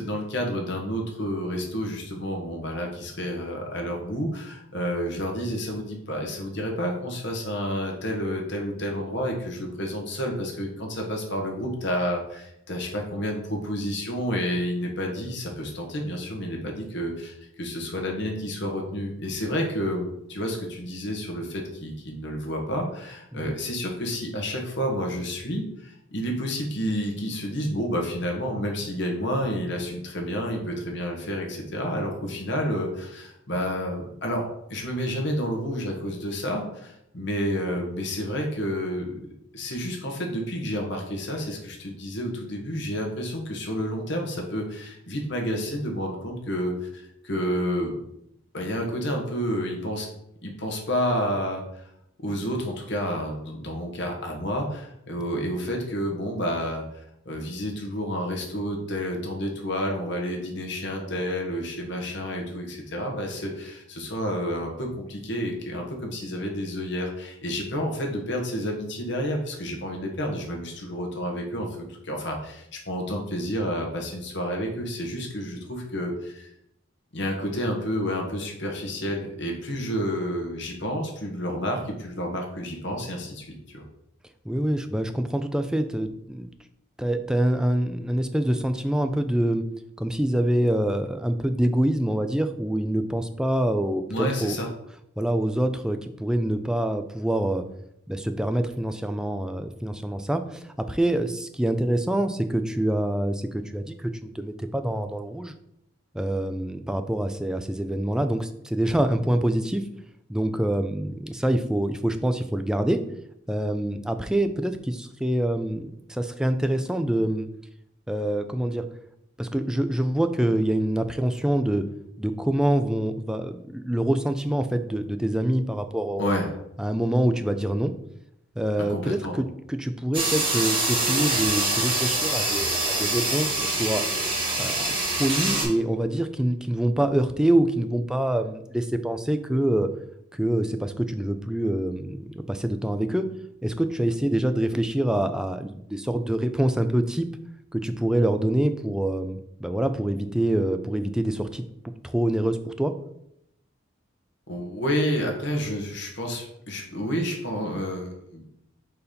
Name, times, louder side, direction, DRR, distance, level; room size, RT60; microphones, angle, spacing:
voice 1, 0.0-39.2 39.5-48.0 48.5-50.1 50.4-51.8 52.2-71.7 72.0-76.5 77.1-83.5 83.7-83.8 94.1-94.7 126.2-126.5 128.9-129.4 154.5-158.4, equal, 65° left, 1 dB, 1.4 m, -30 dB
voice 2, 84.5-86.5 87.0-89.6 90.0-94.0 94.4-94.6 95.2-97.6 98.1-105.5 106.1-109.8 110.3-113.0 113.5-117.5 118.1-118.8 119.4-121.9 122.2-126.3 126.8-127.9 128.6-134.0 134.5-139.9 140.3-143.3 143.6-147.3 147.7-151.6 152.0-152.9, right 1 dB, 5° right, 8 dB, 0.4 m, -25 dB
sound 1, 130.1-135.6, right 2 dB, 25° right, 1.7 m, -25 dB
4.5 x 4.1 x 5.2 m, 0.78 s
head